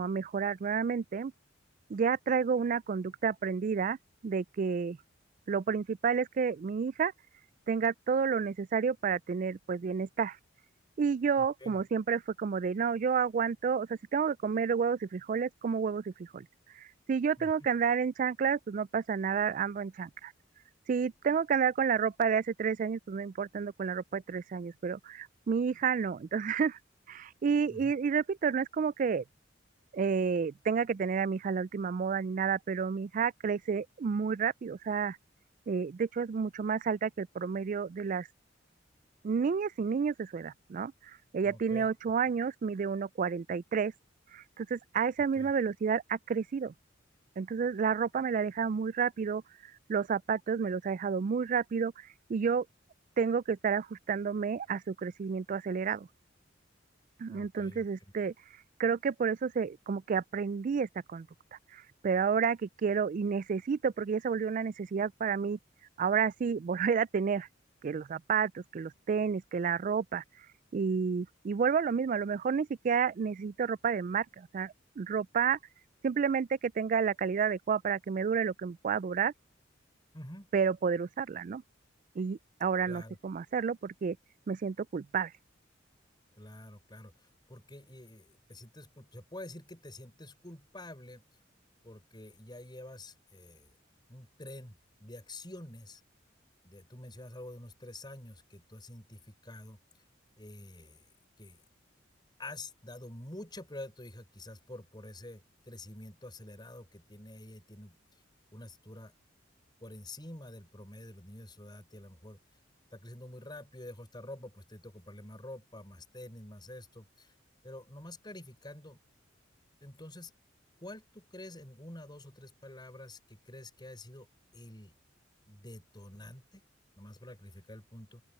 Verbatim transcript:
a mejorar nuevamente, ya traigo una conducta aprendida de que lo principal es que mi hija tenga todo lo necesario para tener, pues, bienestar. Y yo, Okey. como siempre, fue como de: "No, yo aguanto, o sea, si tengo que comer huevos y frijoles, como huevos y frijoles. Si yo tengo que andar en chanclas, pues no pasa nada, ando en chanclas. Si tengo que andar con la ropa de hace tres años, pues no importa, ando con la ropa de tres años, pero mi hija no". Entonces, y Ujú. y y repito, no es como que, eh, tenga que tener a mi hija a la última moda ni nada, pero mi hija crece muy rápido, o sea, eh, de hecho, es mucho más alta que el promedio de las niñas y niños de su edad, ¿no? Ella tiene Okey, ocho años, mide uno cuarenta y tres, entonces, a esa misma okey. velocidad ha crecido. Entonces, la ropa me la deja muy rápido, los zapatos me los ha dejado muy rápido, y yo tengo que estar ajustándome a su crecimiento acelerado. Okey, Entonces, okey. este, creo que por eso se como que aprendí esta conducta. Pero ahora que quiero y necesito, porque ya se volvió una necesidad para mí, ahora sí, volver a tener que los zapatos, que los tenis, que la ropa, y y vuelvo a lo mismo, a lo mejor ni siquiera necesito ropa de marca, o sea, ropa simplemente que tenga la calidad adecuada para que me dure lo que me pueda durar, Ujú. pero poder usarla, ¿no? Y ahora no sé Claro, cómo hacerlo porque me siento culpable. claro, claro. Porque, eh, te sientes cul se puede decir que te sientes culpable porque ya llevas, eh, un tren de acciones, de tú mencionas algo de unos tres años que tú has identificado, eh, que has dado mucha prioridad a tu hija, quizás por por ese crecimiento acelerado que tiene ella, y tiene una estatura por encima del promedio de los niños de su edad, y a lo mejor está creciendo muy rápido, dejó esta ropa, pues necesito comprarle más ropa, más tenis, más esto. Pero nomás clarificando, entonces, ¿cuál tú crees en una, dos o tres palabras que crees que ha sido el detonante? Nomás para clarificar el punto,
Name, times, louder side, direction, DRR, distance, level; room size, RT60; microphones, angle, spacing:
voice 1, 0.0-1.3 1.9-4.0 4.2-5.0 5.5-7.1 7.7-10.4 11.0-16.5 16.8-20.3 20.9-26.8 27.1-29.2 29.9-35.2 35.7-38.3 39.2-40.9 41.3-43.9 44.3-46.7 47.4-49.4 49.9-52.7 53.2-56.1 57.2-58.3 58.8-61.3 61.7-65.6 66.0-67.5 67.8-70.2 70.7-75.6 76.0-79.3 80.5-81.6 82.2-84.2 84.5-85.3, right 6 dB, 45° right, 0.3 m, -30 dB
voice 2, 11.4-11.8 17.4-17.5 27.7-27.9 41.4-41.9 45.4-45.5 57.3-57.9 80.1-80.5 82.9-83.2 86.4-91.2 91.8-93.8 94.1-96.0 96.6-99.8 100.4-101.1 101.4-101.6 102.4-108.0 108.5-109.1 109.8-112.4 112.9-117.3 117.6-119.0 119.8-120.3 120.8-124.3 124.5-124.9 125.5-126.6 127.0-128.2, left 1 dB, 25° left, 5.8 m, -48 dB
open air
head